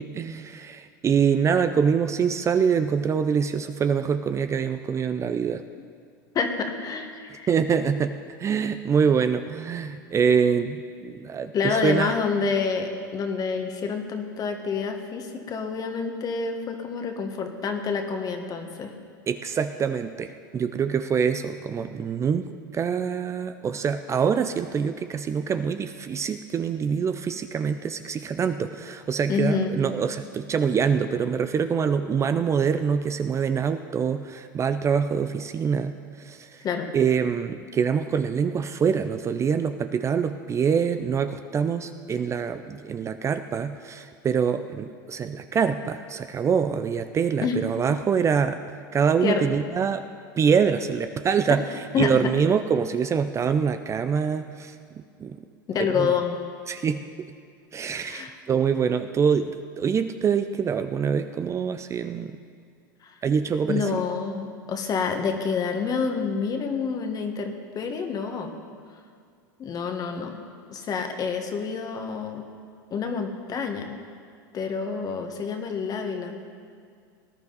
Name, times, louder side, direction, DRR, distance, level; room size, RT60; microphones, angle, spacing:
voice 1, 0.1-5.6 7.5-8.1 8.4-12.1 19.3-22.4 22.7-36.6 36.9-48.6 48.9-50.0 50.4-51.6 52.0-54.7 55.2-55.4 55.9-56.1 56.7-57.3 57.7-62.3 63.2-64.0, right 6 dB, 25° right, 9 dB, 0.5 m, -25 dB
voice 2, 6.3-7.5 11.5-18.9 29.3-29.7 36.6-36.9 47.4-47.6 49.2-49.5 51.9-52.3 55.7-56.4 58.0-58.3 63.0-63.1 63.7-68.5 69.6-70.4 70.7-72.4 72.9-74.0 74.5-76.4, left 5 dB, 35° left, 5 dB, 1.6 m, -28 dB
19.0 x 10.5 x 4.1 m, 2.2 s
hypercardioid pair, 100°, 11 cm